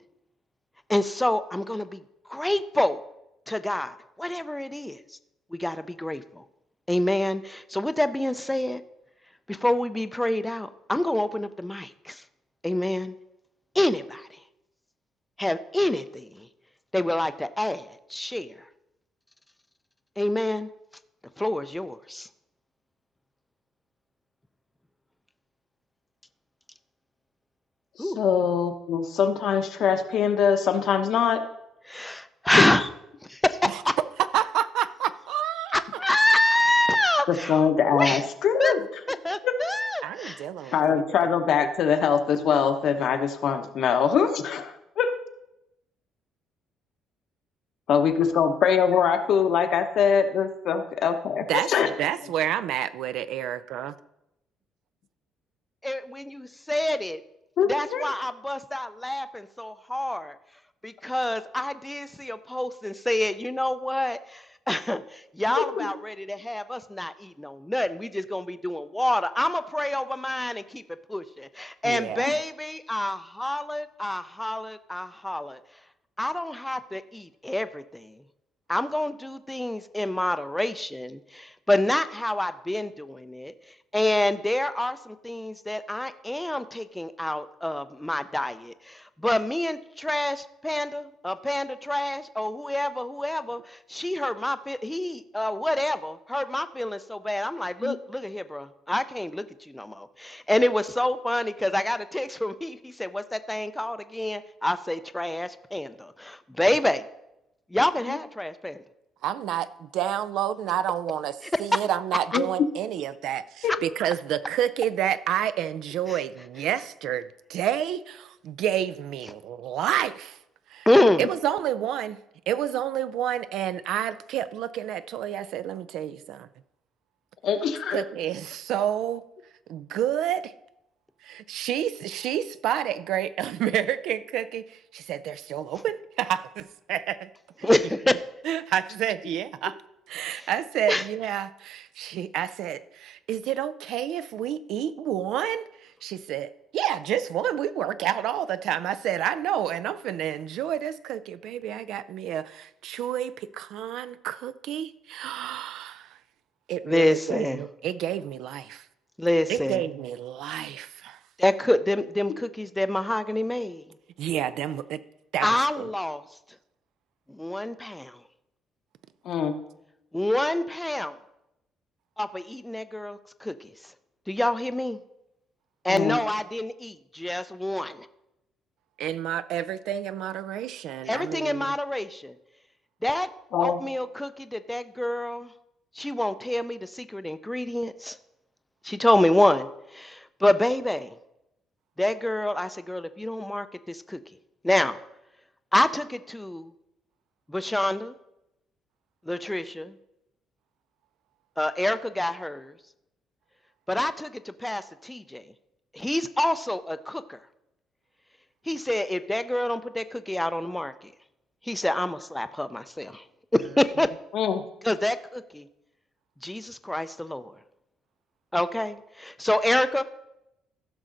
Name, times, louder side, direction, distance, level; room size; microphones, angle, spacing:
voice 1, 0.9-2.0 2.3-3.0 3.5-5.0 5.5-6.4 6.9-8.8 9.5-12.2 12.6-13.1 13.7-14.4 15.4-16.5 16.9-18.5 20.2-20.7 21.4-22.3 28.0-28.2 31.9-32.9 33.3-34.0 35.7-38.2 38.6-38.7 39.1-40.8 55.8-57.2 57.7-60.4 60.8-70.8 71.1-75.6 76.2-78.1 78.7-83.5 83.9-107.0 107.7-108.8 111.4-111.8 120.9-121.2 137.6-138.2 140.3-140.5 140.9-141.0 156.9-157.6 159.2-159.8 161.4-163.8 165.4-166.2 167.3-168.2 170.1-171.2 172.2-173.7 174.3-175.0 175.8-178.1 181.1-182.3 183.0-183.3 183.6-185.5 186.0-188.2 188.8-191.1 192.0-194.2 194.6-195.0 195.7-196.7 197.5-198.1 199.3-199.9 201.6-202.7 203.9-205.4 205.9-207.4 208.7-210.9 211.6-213.2 213.5-214.1 214.8-215.7 216.4-217.5 218.5-220.0, left 1 dB, 5° left, 0.4 m, -27 dB
voice 2, 28.0-31.4 37.3-38.8 39.4-39.5 40.7-45.1 47.9-51.9 57.6-58.0 65.6-65.9 97.8-98.0 108.1-108.2 112.3-112.5 113.6-113.7 121.0-121.1 127.4-128.0 169.2-169.6 175.9-176.2 183.5-183.8 214.3-214.6, left 7 dB, 60° left, 0.9 m, -23 dB
voice 3, 34.3-35.8 40.0-41.2 51.5-51.7 52.0-53.9 71.8-72.4 109.2-120.4 120.7-120.9 121.2-122.2 122.5-126.5 127.9-129.2 129.7-130.5 131.2-137.3 137.6-137.7 138.4-139.7 140.1-156.2 156.7-158.8 159.5-161.2 164.2-165.0 165.3-165.5 165.8-165.9 179.0-181.7, right 10 dB, 75° right, 0.4 m, -29 dB
15.0 x 6.2 x 3.9 m
cardioid pair, 140°, 0 cm